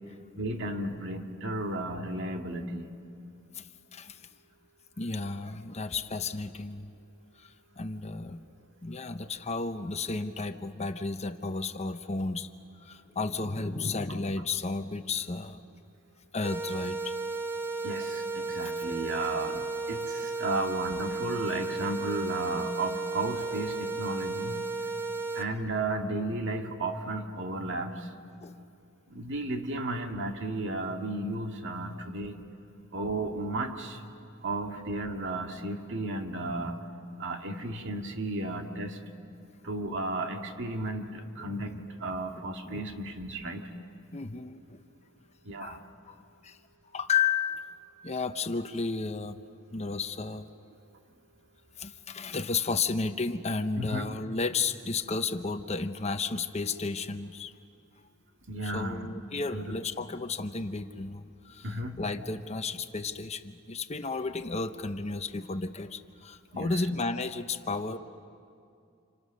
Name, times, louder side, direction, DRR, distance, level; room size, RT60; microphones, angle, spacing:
voice 1, 0.3-2.9 17.8-19.6 19.9-24.6 25.3-28.1 29.1-32.4 32.9-34.0 34.4-36.8 37.2-39.0 39.6-43.6 45.4-45.8 53.8-54.1 58.5-59.1 59.5-59.8 61.6-62.0 66.5-66.8, right 2 dB, 65° right, 3 dB, 2.0 m, -34 dB
voice 2, 3.5-4.3 5.0-6.9 7.4-8.4 8.8-12.5 12.8-15.6 16.3-17.2 18.5-18.6 28.4-28.5 29.7-30.0 41.4-41.8 42.3-42.8 44.1-44.8 45.6-46.6 46.9-49.4 49.7-50.5 51.8-57.5 58.6-68.0, left 4 dB, 35° left, 9 dB, 0.8 m, -33 dB
sound 1, 16.4-25.4, right 3 dB, 10° right, 1.2 m, -34 dB
30.0 x 28.0 x 6.4 m, 2.4 s
head